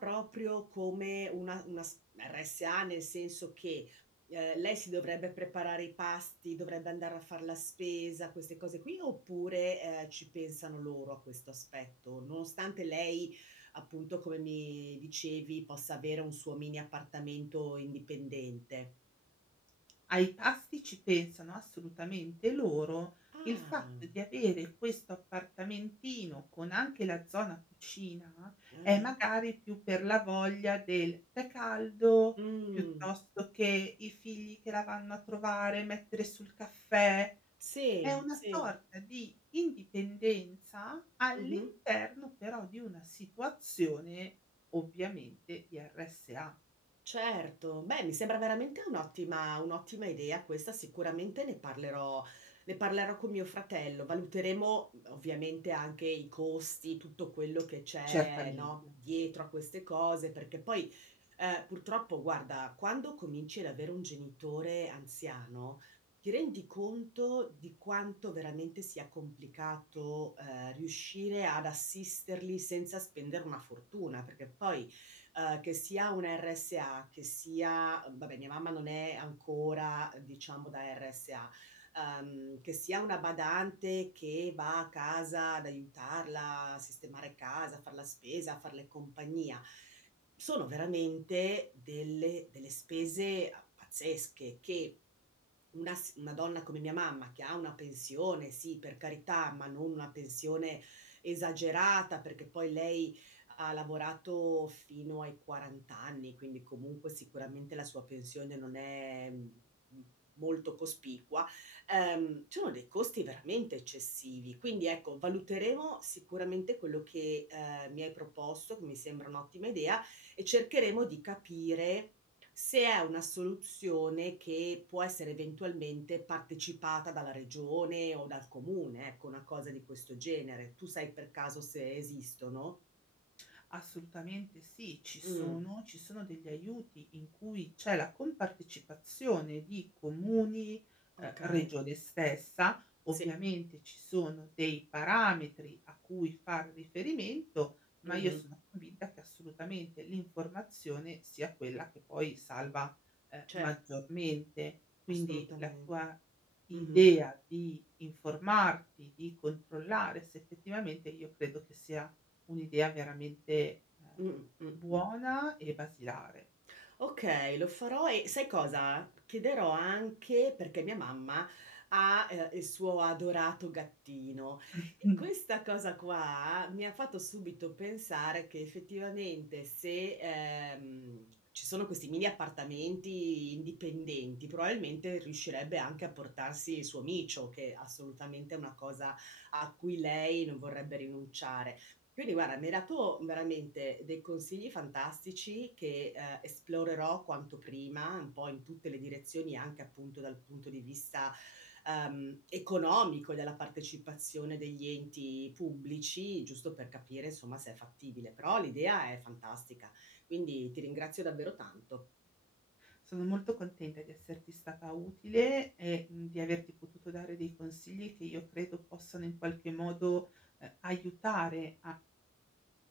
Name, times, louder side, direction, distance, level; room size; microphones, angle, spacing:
voice 1, 0.0-4.0 4.3-18.9 23.3-24.0 28.7-29.0 32.4-33.1 37.7-38.7 41.3-41.7 47.1-61.1 61.4-66.0 66.2-90.0 90.4-93.6 93.9-94.9 95.7-109.6 109.9-110.0 110.4-122.0 122.6-132.7 135.2-135.6 141.2-141.7 143.2-143.3 148.1-148.4 153.5-153.7 155.1-155.9 156.7-157.0 164.2-165.0 166.7-174.9 175.2-181.3 181.5-212.0, right 3 dB, 35° right, 0.6 m, -38 dB
voice 2, 20.1-23.1 23.4-23.8 24.1-32.3 32.8-37.3 38.0-44.3 44.7-46.5 58.1-58.9 133.5-134.5 134.8-138.8 139.1-140.8 141.2-142.8 143.1-145.8 146.1-147.7 148.0-149.1 149.4-152.9 153.3-154.7 155.1-156.1 156.7-160.2 160.7-161.5 161.9-162.1 162.5-163.7 164.7-166.4 174.7-175.2 213.1-216.6 217.1-220.2 220.8-221.9, right 1 dB, 5° left, 0.4 m, -36 dB
2.9 x 2.9 x 3.5 m
head